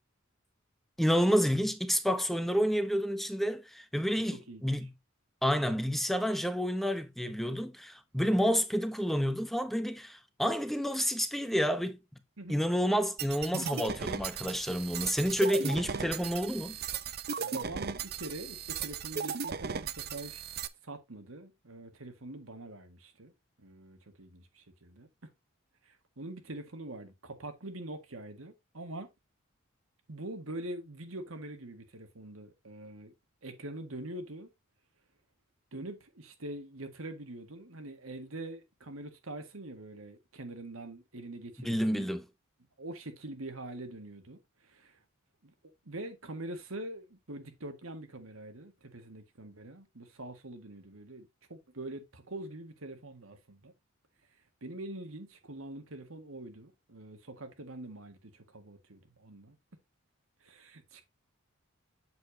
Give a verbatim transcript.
İnanılmaz ilginç. Xbox oyunları oynayabiliyordun içinde ve böyle Çok ilk- iyi. bil- aynen bilgisayardan Java oyunlar yükleyebiliyordun. Böyle mousepad'i kullanıyordun falan, böyle bir aynı Windows X P'ydi ya. Böyle inanılmaz inanılmaz hava atıyordum arkadaşlarımla onunla. Senin şöyle ilginç bir telefonun oldu mu? Babam bir kere işte telefonunu getirken bu sefer satmadı. Ee, telefonunu bana vermişti. Ee, çok ilginç bir şekilde. Onun bir telefonu vardı. Kapaklı bir Nokia'ydı ama bu böyle video kamera gibi bir telefondu. Ee, ekranı dönüyordu. Dönüp işte yatırabiliyordun. Hani elde kamera tutarsın ya, böyle kenarından elini Bildim geçirirsin. bildim. O şekil bir hale dönüyordu. Ve kamerası böyle dikdörtgen bir kameraydı. Tepesindeki kamera. Bu sağ sola dönüyordu böyle. Çok böyle takoz gibi bir telefondu aslında. Benim en ilginç kullandığım telefon oydu. Ee, sokakta ben de mahallede çok hava atıyordum onunla.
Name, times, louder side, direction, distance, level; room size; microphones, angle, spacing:
voice 1, 1.0-4.9 5.4-12.0 12.5-16.8 41.6-42.2, equal, ahead, 0.9 m, -29 dB
voice 2, 4.1-4.6 12.4-12.6 17.4-20.4 20.8-23.3 23.6-25.3 25.9-29.1 30.1-33.1 33.4-34.5 35.7-42.1 42.8-45.0 45.4-45.5 45.9-53.7 54.6-59.6 60.4-61.1, right 2 dB, 80° right, 1.8 m, -44 dB
sound 1, 13.2-20.7, right 6 dB, 50° right, 0.6 m, -37 dB
7.9 x 7.1 x 2.7 m
head